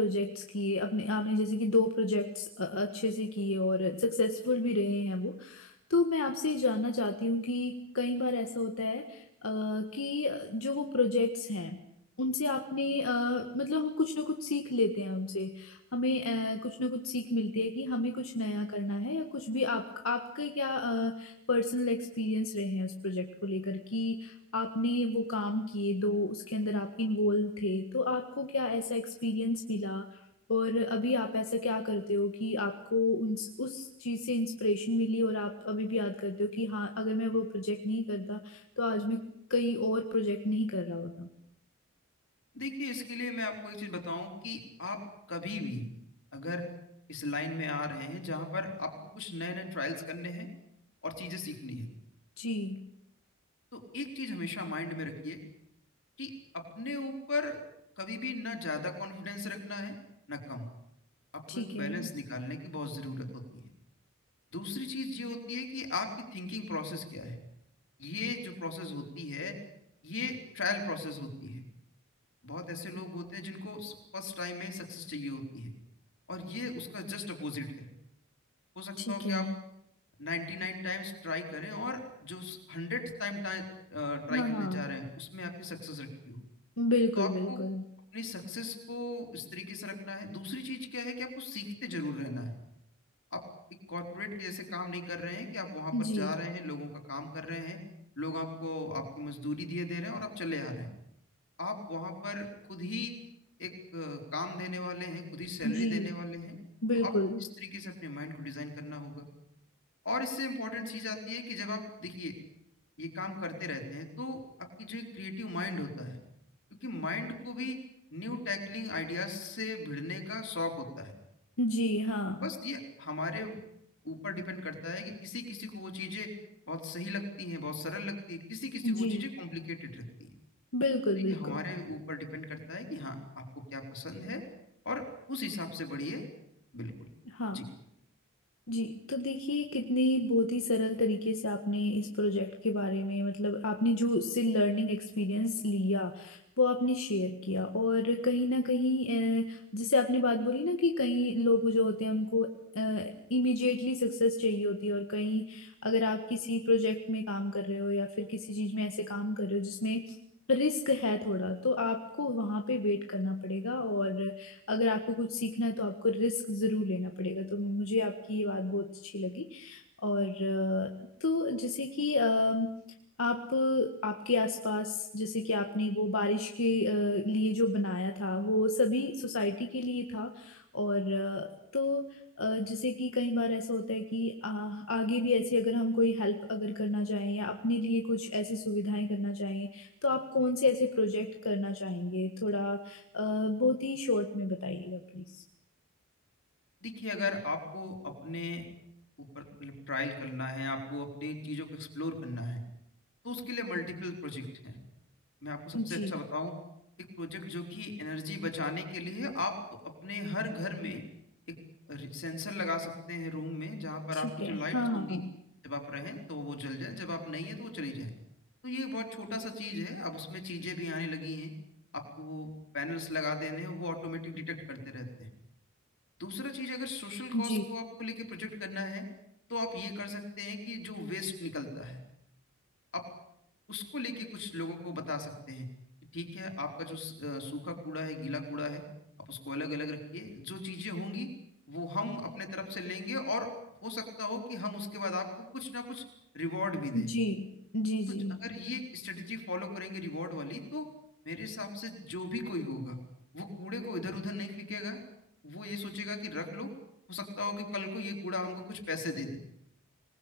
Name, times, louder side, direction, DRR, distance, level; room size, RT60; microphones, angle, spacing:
voice 1, 0.0-11.8 12.2-30.1 30.5-39.2 39.5-41.3 52.4-52.8 61.5-62.1 79.0-79.6 84.3-84.9 86.8-87.8 95.9-96.3 105.6-106.1 106.8-107.4 121.6-122.5 128.8-129.2 130.7-131.6 137.3-137.6 138.7-160.2 160.5-170.9 171.2-172.7 173.2-195.4 205.7-206.1 214.4-215.3 227.3-227.6 246.9-247.5 247.7-248.4, left 2 dB, 85° left, 5 dB, 1.7 m, -30 dB
voice 2, 42.5-45.0 45.3-45.9 46.3-46.6 47.1-50.5 51.0-51.9 53.7-55.4 56.2-57.6 58.0-60.0 60.3-60.7 61.3-63.7 64.5-67.4 68.0-69.6 70.0-71.6 72.4-75.7 76.3-77.9 78.7-79.5 80.2-86.4 87.1-87.6 88.1-92.6 93.3-93.4 93.9-97.8 98.2-100.9 101.6-103.1 103.6-106.6 107.0-107.1 107.6-109.3 110.0-112.3 113.0-116.2 116.8-117.8 118.1-121.1 122.4-123.6 124.0-126.3 126.7-130.3 131.2-133.4 133.7-134.4 134.8-136.3 136.7-137.1 137.5-137.6 196.8-198.6 199.2-202.6 203.2-204.8 205.4-206.5 207.2-209.6 209.8-211.0 211.5-211.6 211.9-215.2 215.6-218.1 218.6-221.5 221.9-225.3 226.2-229.0 229.5-232.0 232.9-233.0 233.7-235.7 236.1-238.8 239.2-241.3 241.7-243.5 243.8-246.0 246.3-247.1 248.1-250.9 251.2-253.0 253.3-255.0 255.4-256.7 257.1-259.4, left 2 dB, 65° left, 4 dB, 4.6 m, -37 dB
26.5 x 20.0 x 8.7 m, 0.76 s
head